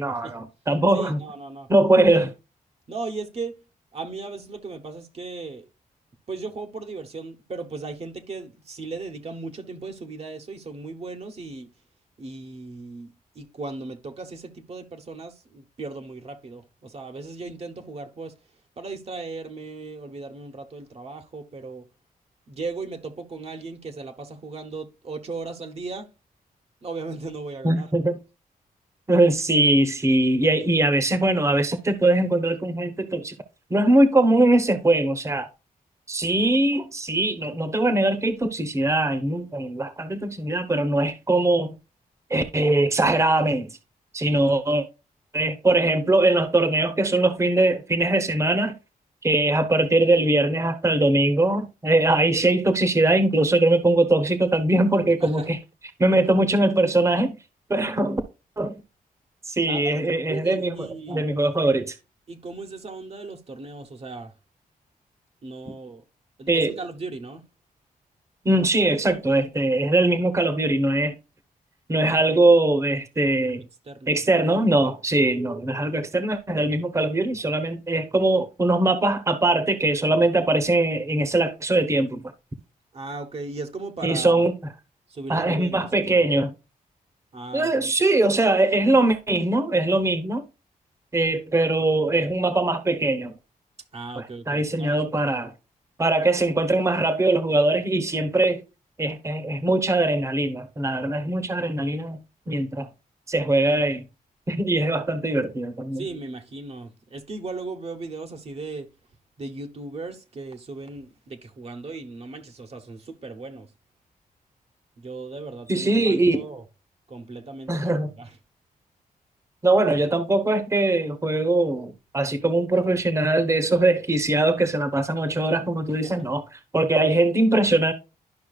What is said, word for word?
No, no, tampoco. Sí, no, no, no. No puedo. No, y es que a mí a veces lo que me pasa es que, pues yo juego por diversión, pero pues hay gente que sí le dedica mucho tiempo de su vida a eso y son muy buenos y, y, y cuando me tocas ese tipo de personas, pierdo muy rápido. O sea, a veces yo intento jugar pues para distraerme, olvidarme un rato del trabajo, pero llego y me topo con alguien que se la pasa jugando ocho horas al día, obviamente no voy a ganar. Sí, sí, y, a- y a veces, bueno, a veces te puedes encontrar con gente tóxica. No es muy común en ese juego, o sea, sí, sí, no, no te voy a negar que hay toxicidad, hay, mu- hay bastante toxicidad, pero no es como eh, exageradamente, sino es, por ejemplo, en los torneos que son los fin de- fines de semana, que es a partir del viernes hasta el domingo, eh, ahí sí hay toxicidad, incluso yo me pongo tóxico también porque como que me meto mucho en el personaje, pero... Sí, Ah, es, es de oye, mi, jue- de ¿y, mi juego favorito. y cómo es esa onda de los torneos? O sea, no... Es en Eh, Call of Duty, ¿no? mm, sí, exacto. Este, es del mismo Call of Duty, no es, no es algo este, Externo. externo, no, sí, no, no es algo externo, es del mismo Call of Duty, solamente es como unos mapas aparte que solamente aparecen en, en ese lapso de tiempo, pues. Ah, ok. Y es como Y para son, subir de ah, es nivel y más ese tipo. pequeño. Ah, ok. Eh, sí, o sea, es lo mismo, es lo mismo, eh, pero es un mapa más pequeño. Ah, Pues ok, ok. está No, diseñado para, para que se encuentren más rápido los jugadores y siempre es, es- es mucha adrenalina. La verdad es mucha adrenalina mientras se juega y, y es bastante divertido sí, también. me imagino. Es que igual luego veo videos así de, de YouTubers que suben de que jugando y no manches, o sea, son súper buenos. Yo de verdad Sí, soy sí, un y manco completamente para jugar. no, bueno, yo tampoco es que juego así como un profesional de esos desquiciados que se la pasan ocho horas, como tú dices, no, porque hay gente impresionante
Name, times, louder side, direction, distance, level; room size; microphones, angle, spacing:
voice 1, 0.0-1.2 1.7-2.3 27.6-28.2 29.1-33.3 33.7-35.5 36.1-41.7 42.3-43.7 44.1-44.8 45.3-48.8 49.2-55.6 56.0-57.3 57.7-58.2 58.6-58.7 59.5-60.7 61.1-61.9 66.5-66.7 68.4-71.1 71.9-73.7 74.1-82.2 84.0-84.5 85.3-86.5 87.5-90.5 91.1-93.3 94.2-95.5 96.0-98.6 99.0-102.2 102.5-102.9 103.3-104.0 104.5-106.0 115.7-116.5 117.7-118.1 119.6-126.4 126.7-127.9, right 2 dB, 20° right, 1.0 m, -21 dB
voice 2, 0.9-1.7 2.9-3.6 3.9-5.7 6.3-11.7 12.2-18.4 18.8-21.8 22.5-26.1 26.8-27.9 55.2-55.5 59.7-59.9 60.3-61.3 62.3-64.3 65.4-66.0 66.4-67.4 73.8-74.2 82.9-84.5 85.1-86.3 87.3-87.9 93.9-95.0 105.9-108.9 109.4-113.7 115.0-116.6 117.1-118.4 122.2-122.3 126.0-126.3, right 3 dB, 45° right, 1.0 m, -37 dB
11.5 x 5.7 x 2.4 m
wide cardioid pair, 130°, 15 cm